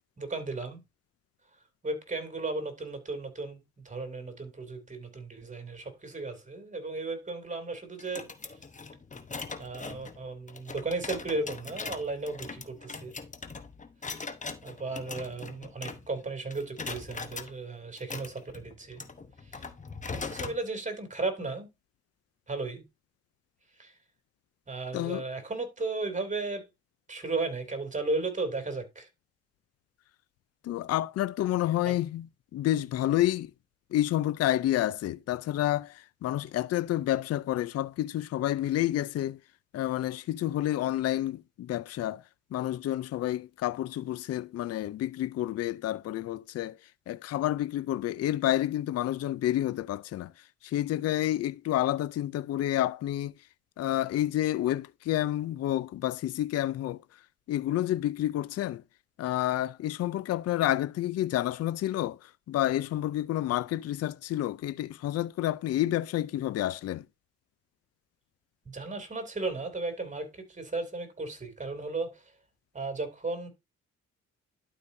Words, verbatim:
দোকান দিলাম। ওয়েবক্যাম গুলো আবার নতুন নতুন নতুন ধরনের, নতুন প্রযুক্তি, নতুন ডিজাইনের সবকিছুই আছে। এবং এই ওয়েবক্যাম গুলো আমরা শুধু যে আহ, উম, দোকানে সেল করি এরকম না, অনলাইনেও বিক্রি করতেছি। আবার আহ, অনেক কোম্পানির সঙ্গে যুক্ত হয়েছে আমাদের, আহ, সেখানেও সাপ্লাই দিচ্ছি। কিছু মিলে জিনিসটা একদম খারাপ না, ভালোই। আর তো আহ, এখনো তো ওইভাবে শুরু হয় নাই, কেবল চালু হইলো, তো দেখা যাক। তো আপনার তো মনে হয় আপ- বেশ ভালোই এই সম্পর্কে আইডিয়া আছে। তাছাড়া মানুষ এত এত ব্যবসা করে, সব কিছু সবাই মিলেই গেছে। আহ, মানে কিছু হলে অনলাইন ব্যবসা, মানুষজন সবাই কাপড় চোপড় সে মানে বিক্রি করবে, তারপরে হচ্ছে আহ, খাবার বিক্রি করবে, এর বাইরে কিন্তু মানুষজন বেরই হতে পারছে না। সেই জায়গায় একটু আলাদা চিন্তা করে আপনি আহ, এই যে ওয়েব ক্যাম হোক বা সিসি ক্যাম হোক, এগুলো যে বিক্রি করছেন, আহ এ সম্পর্কে আপনার আগের থেকে কি জানাশোনা ছিল, বা এ সম্পর্কে কোনো মার্কেট রিসার্চ ছিল? এটা হঠাৎ করে আপনি এই ব্যবসায় কিভাবে আসলেন? জানাশোনা ছিল না, তবে একটা মার্কেট রিসার্চ আমি করছি। কারণ হলো আহ, যখন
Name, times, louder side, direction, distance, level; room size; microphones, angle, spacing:
voice 1, 0.2-0.8 1.8-8.3 9.6-13.2 14.6-19.1 19.4-19.7 20.0-21.7 22.5-22.8 23.7-24.0 24.7-26.7 27.1-29.1 31.8-32.0 68.6-72.4 72.7-73.5, right 3 dB, 25° right, 2.9 m, -35 dB
sound 1, 8.0-16.2 16.5-17.5 18.0-20.6, left 4 dB, 25° left, 1.0 m, -40 dB
voice 2, 30.6-32.3 32.5-33.5 33.9-39.4 39.7-42.2 42.5-53.3 53.8-57.2 57.5-58.8 59.2-67.1, left 13 dB, 55° left, 0.5 m, -29 dB
11.5 x 5.0 x 2.7 m
cardioid pair, 90°, 30 cm